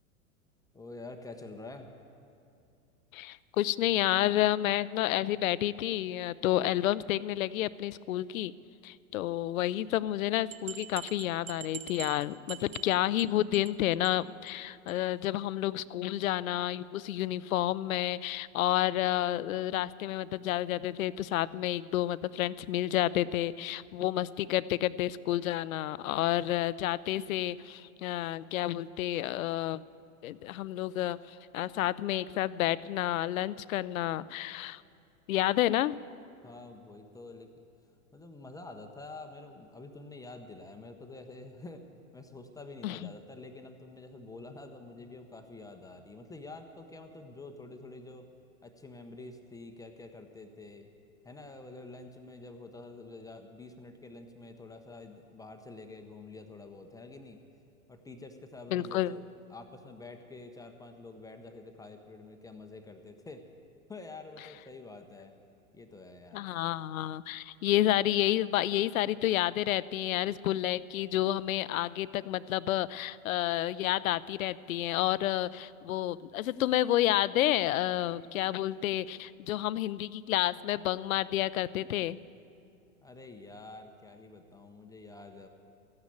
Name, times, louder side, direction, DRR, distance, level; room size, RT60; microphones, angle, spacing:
voice 1, 0.7-1.9 36.4-37.5 38.1-41.9 42.1-48.3 48.6-50.9 51.2-57.4 57.9-59.2 59.5-63.5 63.9-65.4 65.7-66.5 83.0-85.5, left 3 dB, 10° left, 5 dB, 0.7 m, -47 dB
voice 2, 3.1-8.5 8.8-29.8 30.2-34.8 35.3-36.0 42.8-43.1 58.7-59.2 66.3-82.2, left 14 dB, 70° left, 19 dB, 0.5 m, -30 dB
sound 1, 10.1-10.2 10.5-13.2 13.5-13.8 14.0-14.1 14.5-14.6 14.9-15.0, right 12 dB, 30° right, 0.6 m, -44 dB
13.5 x 9.7 x 8.5 m, 2.5 s
hypercardioid pair, 110°, 43 cm